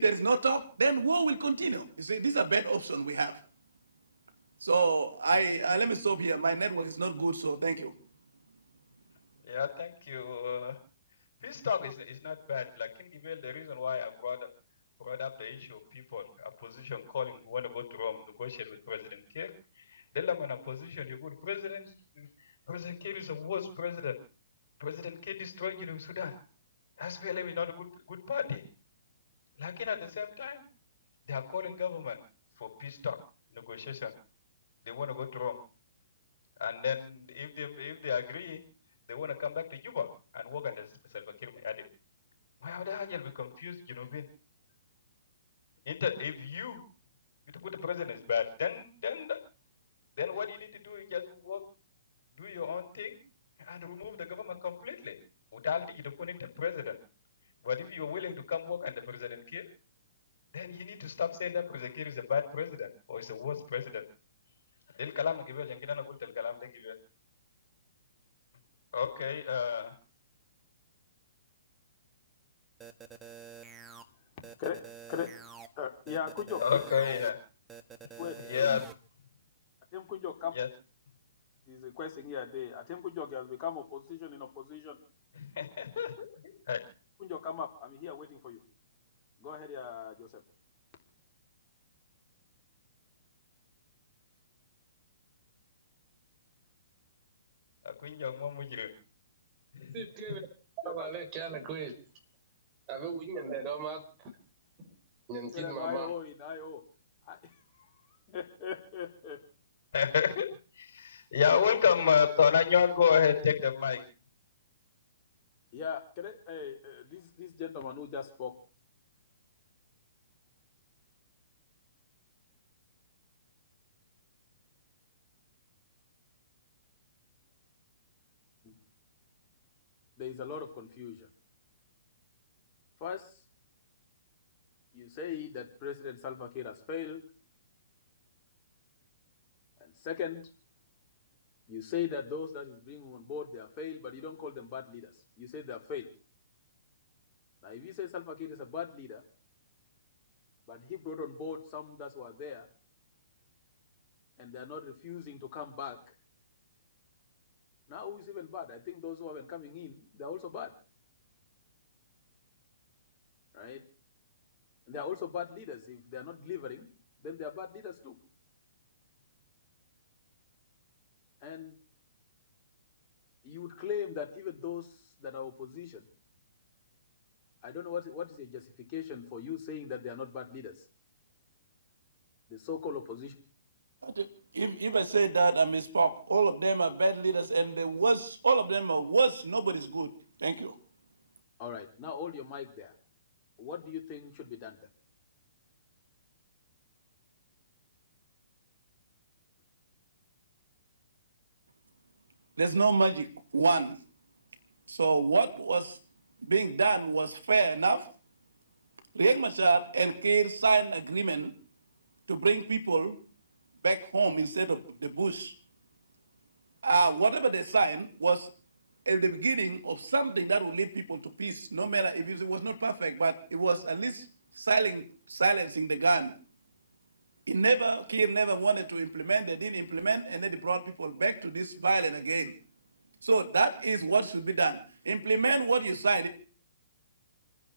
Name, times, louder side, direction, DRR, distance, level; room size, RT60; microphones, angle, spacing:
voice 1, 0.0-3.3 4.6-7.9 184.0-184.2 184.5-190.1 190.4-190.7 202.6-204.0 204.9-206.0 206.5-208.0 209.1-211.5 212.3-213.2 213.8-215.5 216.8-218.5 219.1-224.2 224.6-226.3 227.5-232.5 233.2-234.8 235.0-236.3, right 4 dB, 80° right, 10 dB, 2.4 m, -27 dB
voice 2, 9.4-10.8 11.4-14.4 15.0-19.5 19.9-22.3 22.7-24.2 24.8-26.4 27.0-28.6 29.6-30.6 31.3-32.2 32.6-33.2 33.5-34.1 34.8-35.6 36.6-38.6 39.1-40.1 40.3-41.8 42.6-44.2 45.9-46.8 47.6-49.4 50.2-51.6 52.4-53.2 53.6-55.2 55.5-57.0 57.6-59.6 60.5-64.0 64.9-66.9 68.9-69.9 76.6-77.4 78.4-78.8 80.5-80.7 85.3-86.1 86.4-86.8 97.8-98.9 99.7-100.0 100.3-100.4 109.9-110.5 110.8-114.0, left 7 dB, 60° left, 5 dB, 5.3 m, -32 dB
sound 1, 72.8-74.0 74.4-75.7 76.1-77.3 77.7-78.9, right 6 dB, 15° right, 1.7 m, -48 dB
voice 3, 75.8-76.6 78.2-78.4 79.9-80.5 81.7-85.0 87.2-88.6 89.4-90.4 100.8-101.1 105.5-106.8 107.3-107.4 108.3-109.4 115.7-118.5 128.6-128.8 130.2-131.3 133.0-133.3 134.9-137.2 139.8-140.4 141.7-145.1 145.4-146.1 147.6-149.2 150.7-152.7 154.4-156.0 157.9-160.7 163.5-163.8 164.9-166.9 167.2-168.1 171.4-171.8 173.4-176.1 177.6-180.8 182.5-183.4 191.6-192.9 193.6-194.8, left 7 dB, 35° left, 2 dB, 3.7 m, -39 dB
voice 4, 99.9-100.4 100.8-101.9 102.9-104.3 105.3-106.1, right 5 dB, 30° right, 4 dB, 4.9 m, -38 dB
29.5 x 10.0 x 4.3 m, 0.37 s
figure-of-eight pair, 125°, 0 cm